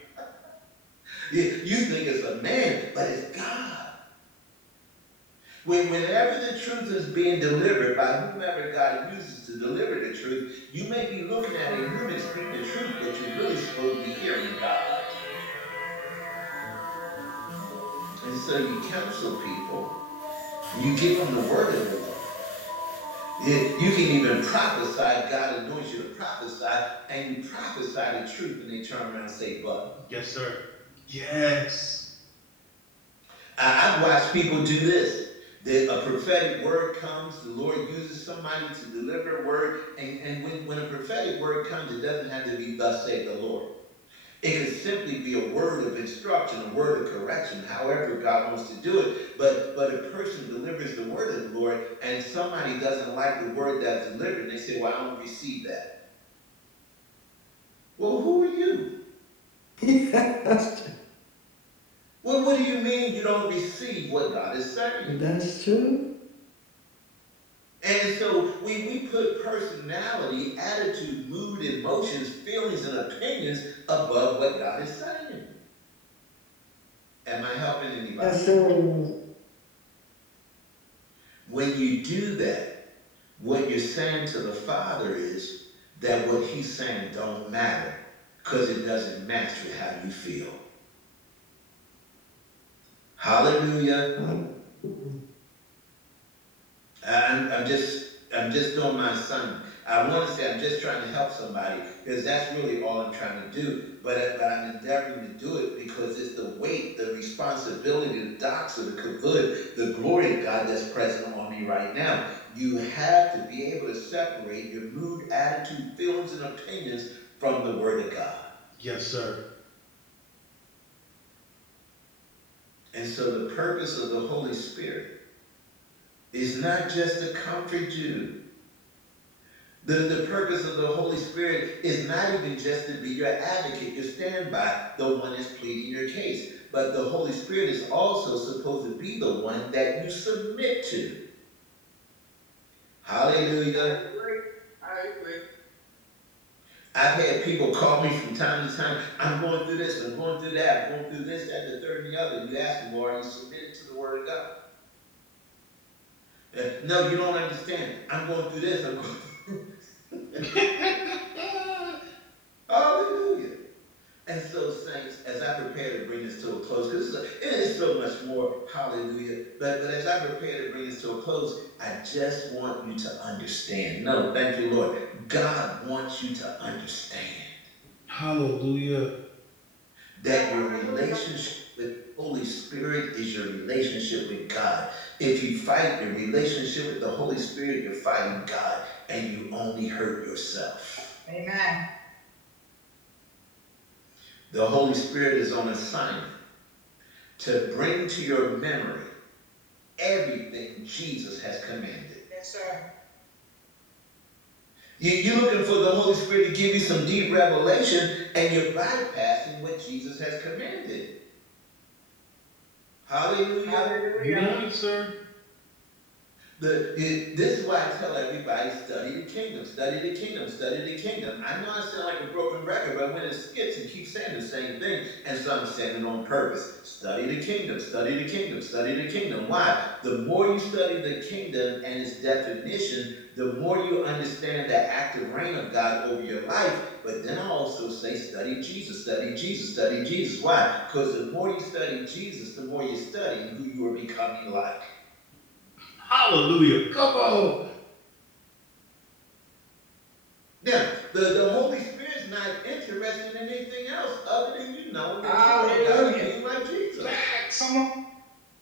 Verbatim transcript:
You, you think it's a man, but it's God. When, whenever the truth is being delivered by whomever God uses to deliver the truth, you may be looking at a human speaking the truth, but you're really supposed to be hearing God. And so you counsel people. You give them the word of the Lord. You can even prophesy. God anoints you to prophesy, and you prophesy the truth, and they turn around and say, but. Yes, sir. Yes. I, I've watched people do this. That a prophetic word comes, the Lord uses somebody to deliver a word, and, and when, when a prophetic word comes, it doesn't have to be thus saith the Lord. It could simply be a word of instruction, a word of correction, however God wants to do it. But, but a person delivers the word of the Lord, and somebody doesn't like the word that's delivered, and they say, well, I don't receive that. Well, who are you? That's true. Well, what do you mean you don't receive what God is saying? That's true. And so we, we put personality, attitude, mood, emotions, feelings, and opinions above what God is saying. Am I helping anybody? That's true. When you do that, what you're saying to the Father is that what he's saying don't matter because it doesn't match with how you feel. Hallelujah. I'm, I'm just, I'm just doing my son. I want to say I'm just trying to help somebody because that's really all I'm trying to do. But, but I'm endeavoring to do it because it's the weight, the responsibility, the doxa, the kavod, the glory of God that's present on me right now. You have to be able to separate your mood, attitude, feelings, and opinions from the Word of God. Yes, sir. And so the purpose of the Holy Spirit is not just to comfort you. The, the purpose of the Holy Spirit is not even just to be your advocate, your standby, the one that's pleading your case. But the Holy Spirit is also supposed to be the one that you submit to. Hallelujah. I agree. I agree. I've had people call me from time to time. I'm going through this, I'm going through that, I'm going through this, that, the third, and the other. You ask them, well, are you submitted to the Word of God? Uh, no, you don't understand. I'm going through this, I'm going through Hallelujah. And so, saints, as I prepare to bring this to a close, because it is so much more, hallelujah, but, but as I prepare to bring this to a close, I just want you to understand. No, thank you, Lord. God wants you to understand. Hallelujah. That your relationship with the Holy Spirit is your relationship with God. If you fight your relationship with the Holy Spirit, you're fighting God, and you only hurt yourself. Amen. The Holy Spirit is on assignment to bring to your memory everything Jesus has commanded. Yes, sir. You, you're looking for the Holy Spirit to give you some deep revelation, and you're bypassing what Jesus has commanded. Hallelujah. Hallelujah. Yes, sir. The, it, this is why I tell everybody, study the kingdom, study the kingdom, study the kingdom. I know I sound like a broken record, but when it skips and keeps saying the same thing, and so I'm saying it on purpose. Study the kingdom, study the kingdom, study the kingdom. Why? The more you study the kingdom and its definition, the more you understand the active reign of God over your life. But then I also say, study Jesus, study Jesus, study Jesus. Why? Because the more you study Jesus, the more you study who you are becoming like. Hallelujah. Come on. Now, the, the Holy Spirit's not interested in anything else other than you know that you're being like Jesus. Come on.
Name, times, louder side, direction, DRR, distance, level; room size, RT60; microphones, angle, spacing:
voice 1, 1.0-3.9 5.4-15.0 18.2-19.8 20.7-22.2 23.1-26.8 27.1-29.8 33.3-43.6 44.1-55.8 58.0-58.8 62.2-65.1 67.8-75.4 77.3-78.3 81.5-82.6 83.4-85.5 85.9-87.9 88.4-90.6 93.2-94.1 97.0-98.0 98.3-103.7 104.0-118.5 122.9-125.0 126.3-128.3 129.8-141.1 143.0-143.9 146.9-154.4 156.5-159.6 160.1-160.4 162.7-163.5 164.3-171.5 171.8-177.5 180.0-181.5 181.8-181.9 182.2-191.1 194.2-196.3 197.4-199.0 200.0-202.2 204.8-211.0 213.1-213.9 216.6-236.8 237.0-244.9 250.6-255.3 255.6-257.1, equal, 75° right, -6 dB, 0.9 m, -27 dB
sound 1, 11.4-25.0, left 1 dB, 40° left, 0.8 m, -36 dB
voice 2, 30.1-30.6 31.1-32.0 118.8-119.4 160.4-162.1 178.1-179.1 214.2-215.1 245.8-247.7 257.0-257.7, left 1 dB, 10° left, -2 dB, 0.3 m, -25 dB
voice 3, 59.8-60.7 65.1-66.1 78.2-79.1 94.2-94.4 94.8-95.2, left 2 dB, 80° left, 1 dB, 0.5 m, -23 dB
voice 4, 143.8-144.4 144.8-145.4 180.3-181.2 190.9-191.8 202.3-202.8 213.7-214.4 255.2-256.2 257.6-257.8, right 2 dB, 50° right, -1 dB, 0.5 m, -26 dB
2.5 x 2.3 x 2.2 m, 0.90 s
head